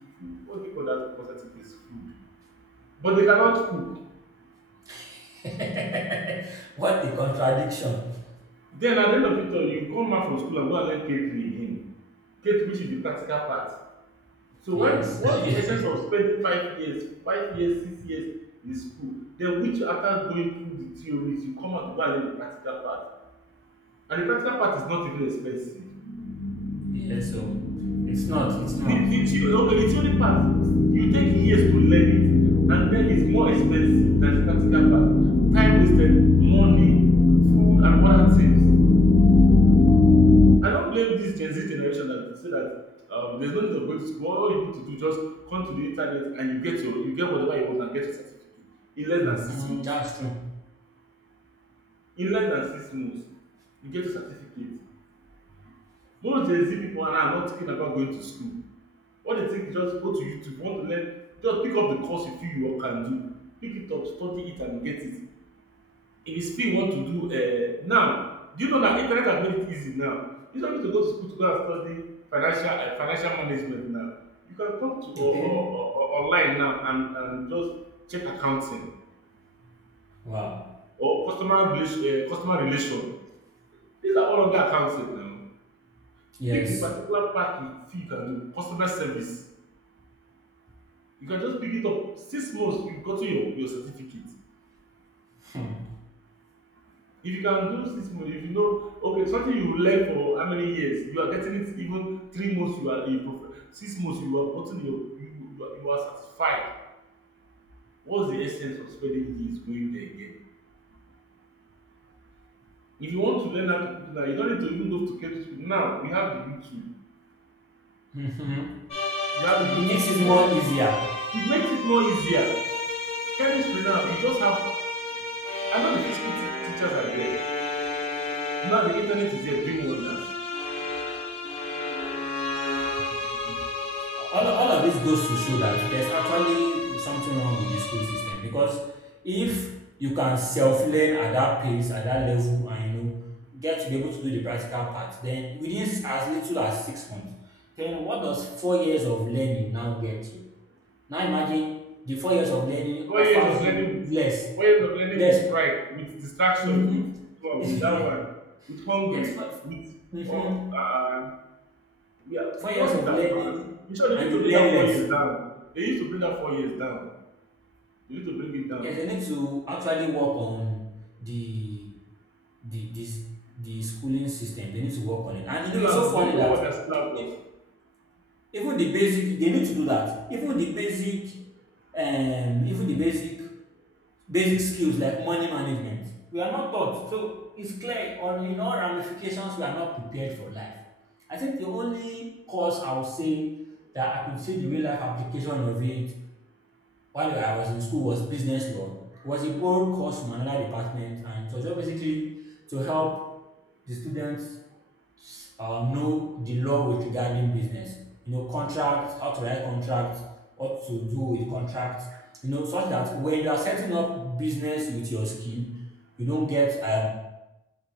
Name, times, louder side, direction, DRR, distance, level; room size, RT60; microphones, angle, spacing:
voice 1, 0.2-2.0 3.0-3.9 8.7-11.8 12.4-13.7 14.7-17.0 17.3-18.3 18.6-19.1 19.4-23.0 24.1-25.8 28.8-30.4 30.9-32.2 32.7-35.1 35.5-37.0 37.5-38.6 40.6-42.7 43.1-45.2 45.5-48.1 49.0-49.4 49.7-49.8 52.2-53.2 53.8-54.2 54.6-54.7 56.2-58.5 59.2-61.1 61.4-63.2 63.6-65.1 66.3-68.2 68.5-70.2 70.5-72.1 72.3-74.1 74.6-77.7 78.1-78.8 81.0-83.1 84.0-85.4 86.5-89.3 91.2-92.0 92.3-93.7 94.1-94.2 97.2-103.4 103.8-106.0 106.4-106.6 108.1-110.3 113.0-116.8 119.4-119.8 120.2-120.4 121.3-122.5 123.4-124.6 125.7-127.3 128.6-130.2 153.1-154.0 154.6-157.0 157.4-158.2 158.7-159.4 159.6-159.8 160.3-161.3 162.3-163.5 163.9-165.4 165.7-167.0 168.1-168.9 175.7-177.3, right 2 dB, 70° right, 1 dB, 0.6 m, -26 dB
voice 2, 4.9-8.3 14.7-15.8 26.9-27.6 28.1-29.0 49.2-50.5 75.2-75.8 80.2-80.7 86.4-86.8 95.4-95.9 118.1-118.8 119.6-121.2 134.2-138.8 139.2-147.4 147.8-150.5 151.1-151.7 152.1-154.5 155.2-155.5 156.6-157.3 157.6-158.1 159.1-159.6 160.1-160.8 162.6-163.8 164.2-165.0 168.8-170.9 171.2-171.9 172.6-173.3 173.6-176.6 177.2-177.3 178.5-181.4 181.9-183.5 184.3-190.7 191.3-193.5 193.9-196.2 197.1-202.3 202.7-203.2 203.9-204.5 205.2-210.3 210.6-212.1 212.4-215.8 216.2-217.1, right 1 dB, 20° right, -1 dB, 0.5 m, -27 dB
sound 1, 25.9-40.6, left 2 dB, 90° left, 0.5 m, -18 dB
sound 2, 118.9-138.3, left 2 dB, 35° left, 0.6 m, -31 dB
4.8 x 3.5 x 2.7 m, 0.95 s
head